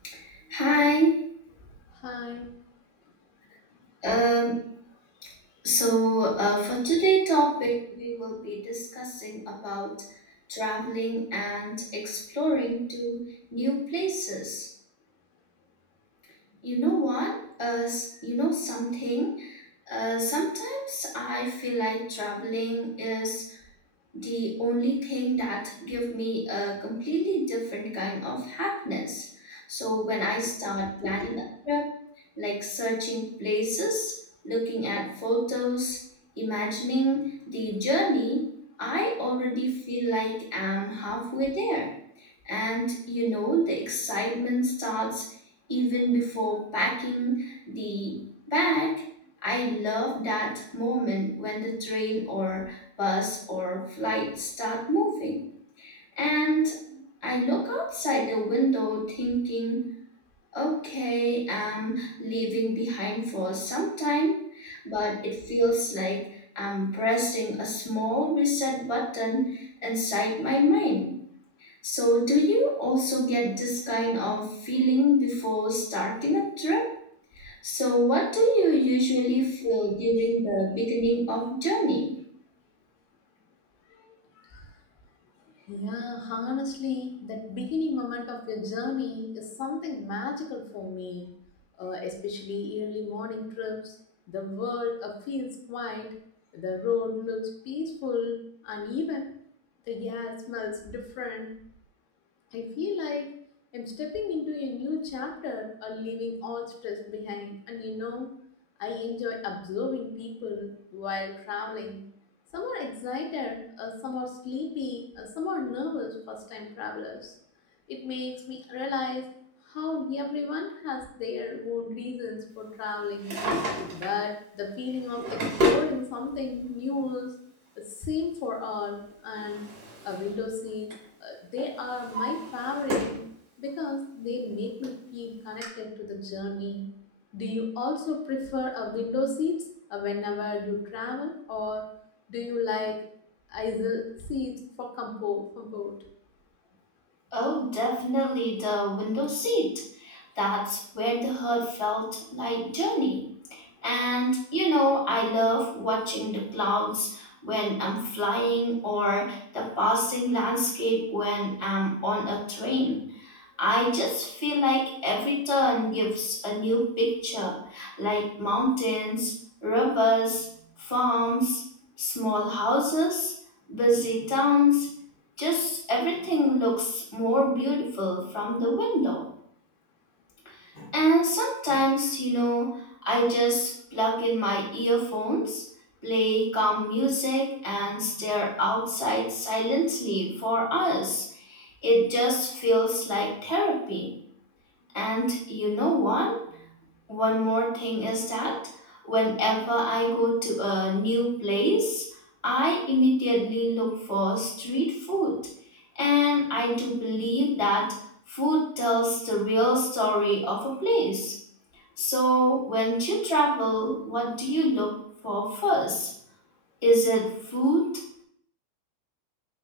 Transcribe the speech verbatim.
Hi. Hi. Um, so uh, for today's topic, we will be discussing about traveling and exploring to new places. You know what? Uh, s- you know something? Uh, sometimes I feel like traveling is the only thing that give me a completely different kind of happiness. So when I start planning a trip, like searching places, looking at photos, imagining the journey, I already feel like I'm halfway there. And you know, the excitement starts even before packing the bag. I love that moment when the train or bus or flight start moving. And I look outside the window thinking, okay, I'm leaving behind for some time, but it feels like I'm pressing a small reset button inside my mind. So, do you also get this kind of feeling before starting a trip? So, what do you usually feel during the beginning of journey? Yeah, honestly, that beginning moment of your journey is something magical for me, uh, especially early morning trips. The world uh, feels quiet, the road looks peaceful, and even the air smells different. I feel like I'm stepping into a new chapter or leaving all stress behind. And you know, I enjoy observing people while traveling. Some are excited, uh, some are sleepy, uh, some are nervous first time travelers. It makes me realize how everyone has their own reasons for traveling. But the feeling of exploring something new is the same for all, and a window seats, uh, they are my favorite because they make me feel connected to the journey. Do you also prefer a window seats uh, whenever you travel, or do you like aisle seats for comfort? comfort? Oh, definitely the window seat. That's where the heart felt like journey. And you know, I love watching the clouds when I'm flying or the passing landscape when I'm on a train. I just feel like every turn gives a new picture, like mountains, rivers, farms, small houses, busy towns. Just everything looks more beautiful from the window. And sometimes, you know, I just plug in my earphones, play calm music, and stare outside silently for hours. It just feels like therapy. And you know what? One more thing is that whenever I go to a new place, I immediately look for street food. And I do believe that food tells the real story of a place. So, when you travel, what do you look for first? Is it food,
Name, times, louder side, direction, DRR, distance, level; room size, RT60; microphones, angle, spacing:
voice 1, 0.1-1.1 4.0-4.6 5.6-9.9 10.5-13.2 13.5-14.7 16.6-23.4 24.1-31.8 32.3-34.1 34.4-36.0 36.3-38.4 38.8-41.9 42.4-45.2 45.7-48.1 48.5-48.9 49.4-55.4 55.8-56.8 57.2-59.8 60.5-66.2 66.5-71.1 71.6-76.8 77.4-82.1 147.3-149.7 150.0-153.2 153.6-169.3 169.6-170.4 170.8-171.6 172.0-173.3 173.7-174.9 175.4-179.2 180.4-185.6 186.0-194.1 194.9-196.6 197.1-198.5 198.8-202.0 202.4-205.4 206.0-207.9 208.3-211.3 212.0-214.9 215.2-216.1 216.8-217.9, equal, 15° left, -4 dB, 1.3 m, -26 dB
voice 2, 2.0-2.5 18.2-18.3 31.0-31.3 84.5-84.6 85.7-91.3 91.8-93.9 94.3-96.1 96.5-98.4 98.6-99.3 99.9-101.5 102.5-103.3 103.7-108.3 108.8-112.0 112.5-117.3 117.9-119.3 119.7-123.3 123.9-127.3 127.8-129.7 130.1-130.9 131.2-133.2 133.6-136.8 137.3-139.6 139.9-141.9 142.3-143.0 143.5-146.0, left 4 dB, 80° left, 2 dB, 3.2 m, -33 dB
Drawer open or close, 123.1-124.2 124.9-125.9 127.0-127.1 128.8-130.4 130.7-131.1 131.6-133.2 133.7-133.8 134.5-134.6 134.8-134.9 135.6-135.7, equal, 50° right, 1.9 m, -30 dB
9.9 x 7.0 x 2.3 m, 0.66 s
omnidirectional pair, 5.6 m